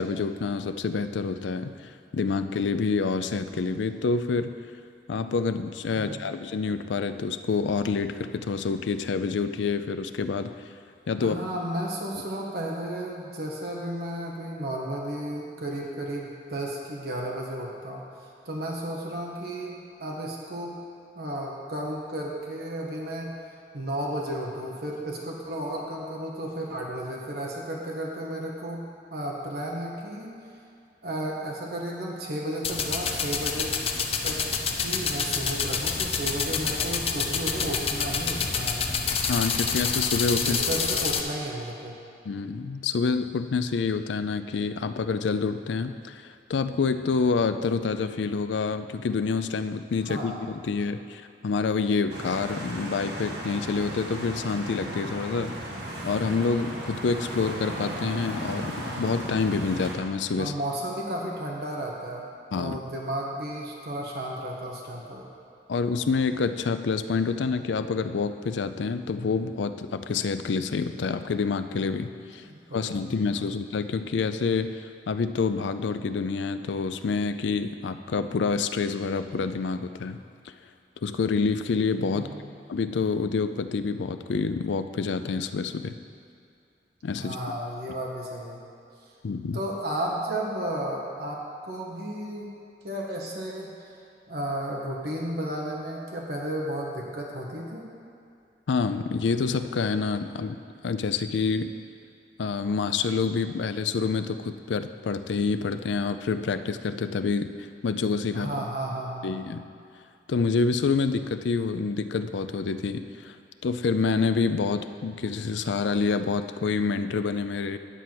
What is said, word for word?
बजे उठना सबसे बेहतर होता है दिमाग के लिए भी और सेहत के लिए भी। तो फिर आप अगर चार बजे नहीं उठ पा रहे तो उसको और लेट करके थोड़ा सा उठिए, छः बजे उठिए। फिर उसके बाद या तो हाँ, मैं सोच रहा हूँ पहले, जैसे अभी मैं अभी नॉर्मली करीब करीब दस की ग्यारह बजे उठता हूँ, तो मैं सोच रहा हूँ कि अब इसको आ, कम करके अभी मैं नौ बजे उठूँ, फिर इसको थोड़ा और कम करूँ तो फिर आठ बजे, फिर ऐसे करते करते मेरे को प्लान है कि आ, ऐसा करके एकदम छः बजे तक जाऊँ, छः बजे तक ही मैं सोच रहा हूँ कि छः बजे मेरे को कुछ बजे उठना ही उठना है। हाँ, क्योंकि ऐसे सुबह उठने से सर से उठना ही है मेरे को। हम्म, सुबह उठने से यही होता है ना कि आप अगर जल्द उठते हैं तो आपको एक तो अ, तरोताज़ा फील होगा, क्योंकि दुनिया उस टाइम उतनी जगी हुई हाँ होती है। हमारा वो ये कार बाइक पे नहीं चले होते तो फिर शांति लगती है थोड़ा सा, और हम लोग खुद को एक्सप्लोर कर पाते हैं और बहुत टाइम भी मिल जाता है हमें सुबह और से। मौसम भी काफ़ी ठंडा रहता है, तो हाँ, दिमाग भी थोड़ा शांत रहता है उस टाइम पर। और उसमें एक अच्छा प्लस पॉइंट होता है ना कि आप अगर वॉक पे जाते हैं तो वो बहुत आपके सेहत के लिए सही होता है, आपके दिमाग के लिए भी थोड़ा शांति महसूस होता है। क्योंकि ऐसे अभी तो भाग दौड़ की दुनिया है, तो उसमें है कि आपका पूरा स्ट्रेस भरा पूरा दिमाग होता है, तो उसको रिलीफ के लिए बहुत, अभी तो उद्योगपति भी बहुत कोई वॉक पे जाते हैं सुबह सुबह ऐसे चीज़। हाँ, ये बात भी सही है। तो हम्म। आप जब अ, आपको भी क्या वैसे रूटीन बनाने में क्या पहले बहुत दिक्कत होती थी? हाँ, ये तो सबका है ना। अब जैसे कि अ, मास्टर लोग भी पहले शुरू में तो खुद पर पढ़ते ही पढ़ते हैं और फिर प्रैक्टिस करते तभी बच्चों को सिखा हाँ हाँ हाँ पाते हैं। तो मुझे भी शुरू में दिक्कत ही हो- दिक्कत बहुत होती थी। तो फिर मैंने भी बहुत किसी से सहारा लिया, बहुत कोई मेंटर बने मेरे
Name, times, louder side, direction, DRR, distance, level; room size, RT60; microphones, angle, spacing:
voice 1, 0.0-4.5 5.1-10.5 11.1-11.4 39.3-40.6 42.3-46.2 46.5-55.5 56.0-60.5 62.5-62.8 65.7-72.4 72.7-80.2 81.0-82.3 82.7-86.0 87.0-87.4 89.2-89.6 98.7-100.6 100.8-101.7 102.4-107.5 107.8-108.5 109.2-109.6 110.3-113.4 113.6-117.8, left 4 dB, 90° left, 9 dB, 0.4 m, -27 dB
voice 2, 5.9-6.3 11.2-18.0 18.4-20.7 21.1-23.3 23.7-28.8 29.1-30.4 31.0-33.7 34.2-34.5 34.8-38.9 40.4-42.0 50.0-50.4 60.4-62.3 62.5-65.2 72.4-73.5 82.1-82.6 87.2-88.6 89.5-92.5 92.8-93.9 94.3-97.9 108.3-109.3, right 1 dB, 55° right, -2 dB, 1.1 m, -33 dB
sound 1, 32.6-41.2, left 5 dB, 35° left, 0.5 m, -28 dB
sound 2, 52.1-60.0, right 1 dB, 75° right, 1.3 m, -36 dB
9.9 x 4.4 x 7.7 m, 2.6 s
head